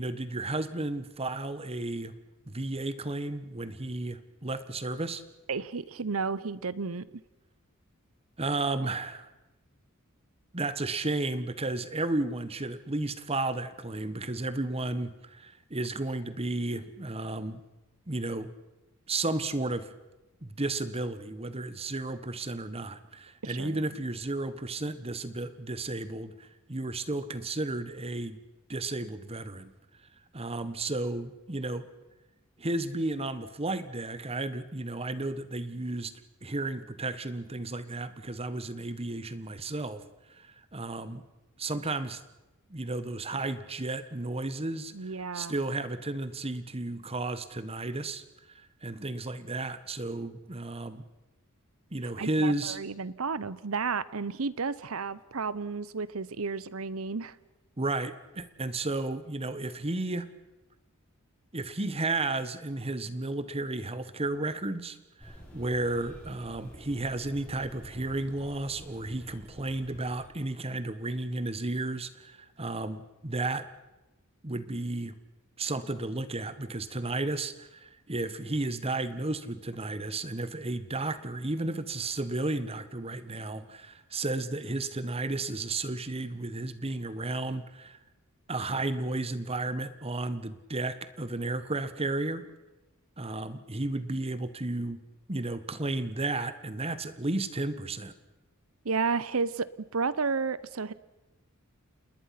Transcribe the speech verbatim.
You know, did your husband file a V A claim when he left the service? He, he no, he didn't. Um, that's a shame, because everyone should at least file that claim, because everyone is going to be, um, you know, some sort of disability, whether it's zero percent or not. And sure. Even if you're zero percent disab- disabled, you are still considered a disabled veteran. Um, so, you know, his being on the flight deck, I, you know, I know that they used hearing protection and things like that because I was in aviation myself. Um, sometimes, you know, those high jet noises yeah. still have a tendency to cause tinnitus and things like that. So, um, you know, his... I never even thought of that. And he does have problems with his ears ringing. Right. And so, you know, if he, if he has in his military healthcare records where um, he has any type of hearing loss, or he complained about any kind of ringing in his ears, um, that would be something to look at, because tinnitus, if he is diagnosed with tinnitus, and if a doctor, even if it's a civilian doctor right now, says that his tinnitus is associated with his being around a high noise environment on the deck of an aircraft carrier, um, he would be able to, you know, claim that, and that's at least ten percent. Yeah, his brother, so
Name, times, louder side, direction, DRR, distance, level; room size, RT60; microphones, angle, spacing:
voice 1, 0.0-2.1 2.5-5.2 8.4-9.3 10.5-17.6 18.1-18.5 19.1-19.9 20.4-28.4 28.7-29.7 30.3-31.9 32.6-36.1 36.4-40.0 40.3-41.2 41.6-42.2 42.7-51.0 51.9-52.8 57.8-60.3 61.5-73.7 74.4-75.2 75.6-88.0 88.5-92.5 93.2-95.0 95.3-98.1, right 2 dB, 30° right, 13 dB, 1.3 m, -33 dB
voice 2, 5.5-7.0 23.4-23.8 44.9-45.5 52.0-57.4 98.8-100.9, right 4 dB, 75° right, 18 dB, 0.9 m, -32 dB
sound 1, 65.2-70.3, equal, 10° left, 7.4 m, -50 dB
28.5 x 20.0 x 5.9 m, 1.0 s
head